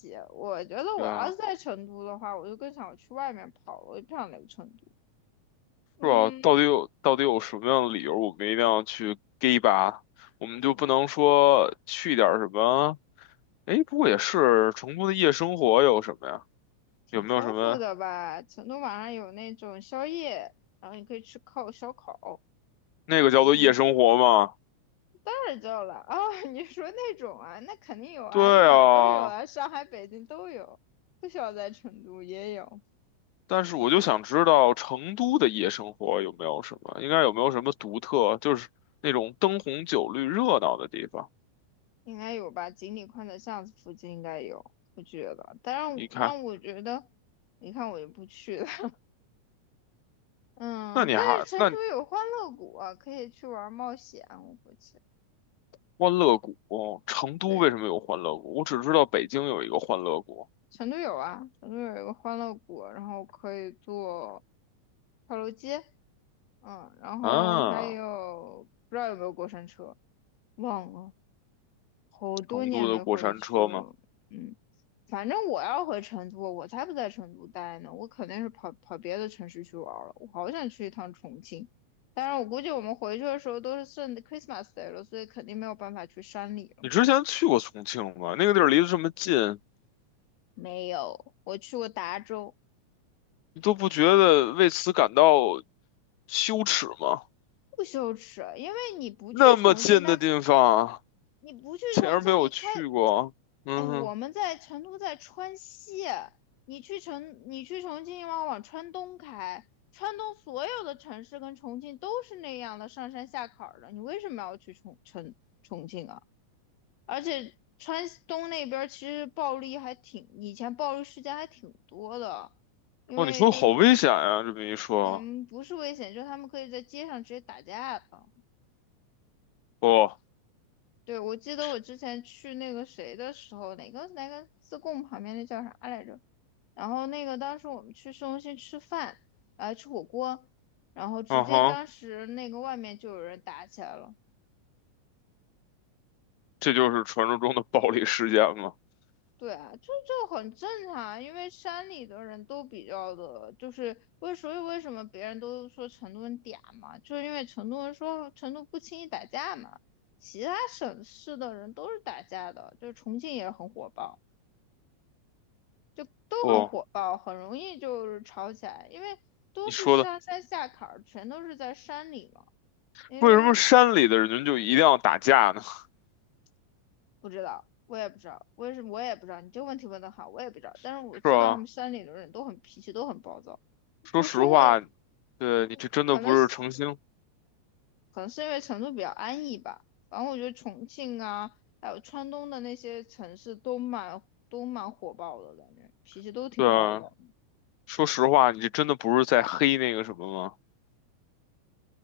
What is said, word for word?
起。我觉得我要是在成都的话，我就更想去外面跑了，我就不想留成都。是吧？嗯、到底有到底有什么样的理由，我们一定要去 gay 吧？我们就不能说去点什么？哎，不过也是，成都的夜生活有什么呀？有没有什么？丰富的吧，成都晚上有那种宵夜，然后你可以吃烤烧烤。那个叫做夜生活吗？当然叫了啊、哦！你说那种啊，那肯定有啊。对啊，都有啊，上海、北京都有，不需要在成都也有。但是我就想知道成都的夜生活有没有什么，应该有没有什么独特，就是那种灯红酒绿、热闹的地方。应该有吧，锦里宽的巷子附近应该有，我觉得。当然，但我觉得，你看我就不去了。嗯，那你还成都有欢乐谷啊，可以去玩冒险，我估计。欢乐谷、哦，成都为什么有欢乐谷？我只知道北京有一个欢乐谷。成都有啊，成都有一个欢乐谷，然后可以坐跳楼机，嗯，然后还有、啊、不知道有没有过山车，忘了，好多年的过山车吗？嗯，反正我要回成都，我才不在成都待呢，我肯定是跑跑别的城市去玩了。我好想去一趟重庆，当然我估计我们回去的时候都是圣 Christmas Day 了，所以肯定没有办法去山里了。你之前去过重庆吗？那个地儿离得这么近。没有，我去过达州。你都不觉得为此感到羞耻吗？不羞耻，因为你不去那么近的地方，你不去前面没有去过。嗯，我们在成都在川西，你去成你去重庆要往川东开，川东所有的城市跟重庆都是那样的上山下坎的，你为什么要去重重重庆啊？而且川东那边其实暴力还挺，以前暴力事件还挺多的。哦，你说好危险呀！这么一说，嗯，不是危险，就是他们可以在街上直接打架的。哦，对，我记得我之前去那个谁的时候，哪个哪个自贡旁边那叫啥来着？然后那个当时我们去市中心吃饭，来吃火锅，然后直接当时那个外面就有人打起来了。Uh-huh. 这就是传说中的暴力事件吗？对啊，就这很正常，因为山里的人都比较的，就是为所以为什么别人都说成都人嗲嘛，就是因为成都人说成都不轻易打架嘛，其他省市的人都是打架的，就是重庆也很火爆，就都很火爆，很容易就是吵起来，因为都是上山下坎，全都是在山里嘛。为什么山里的人就一定要打架呢？不知道，我也不知道，为什么我也不知道。你这个问题问得好，我也不知道。但是我知道他们山里的人都很脾气，都很暴躁。说实话，对你这真的不是诚心。可能是因为成都比较安逸吧。反正我觉得重庆啊，还有川东的那些城市都蛮都蛮火爆的，感觉脾气都挺暴的。对啊，说实话，你这真的不是在黑那个什么吗？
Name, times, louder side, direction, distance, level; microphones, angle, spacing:
voice 1, 0.0-4.7 6.0-6.5 10.6-10.9 17.1-20.5 20.8-22.4 23.4-23.7 25.3-30.8 31.2-32.8 42.1-44.6 45.0-47.1 47.6-49.0 50.6-54.9 57.5-57.6 60.7-64.4 65.3-65.9 66.6-69.9 70.6-71.1 72.1-73.9 74.3-74.6 75.1-81.7 82.2-86.9 90.6-92.5 97.8-100.2 101.4-102.8 103.8-106.3 106.7-109.6 109.9-115.3 115.7-116.2 117.1-117.5 117.8-122.5 123.1-123.8 125.0-128.3 131.1-136.2 136.8-139.2 139.6-140.5 141.0-144.2 149.4-159.8 160.2-164.2 166.0-169.2 169.6-172.3 173.1-173.6 177.2-177.6 177.9-183.6 184.2-184.8 185.7-186.5 188.1-189.8 190.1-191.5 191.8-194.2 194.5-197.1, left 15 dB, 75° left, 1.8 m, -36 dB
voice 2, 6.0-9.2 9.4-10.0 10.4-13.0 13.7-16.4 17.1-17.8 23.1-24.5 28.3-29.3 33.5-38.7 39.0-41.3 46.2-46.3 51.0-51.7 56.0-60.4 67.2-67.9 72.5-73.8 86.8-89.6 93.6-95.6 96.3-97.2 99.3-101.0 101.9-103.3 103.7-104.1 123.2-125.2 129.8-130.1 141.3-141.8 146.6-148.7 166.4-166.7 169.7-170.0 173.2-175.8 181.2-181.6 184.1-184.8 185.4-187.0 196.6-197.0 197.9-200.5, left 16 dB, 90° left, 2.1 m, -23 dB
omnidirectional pair, 3.4 m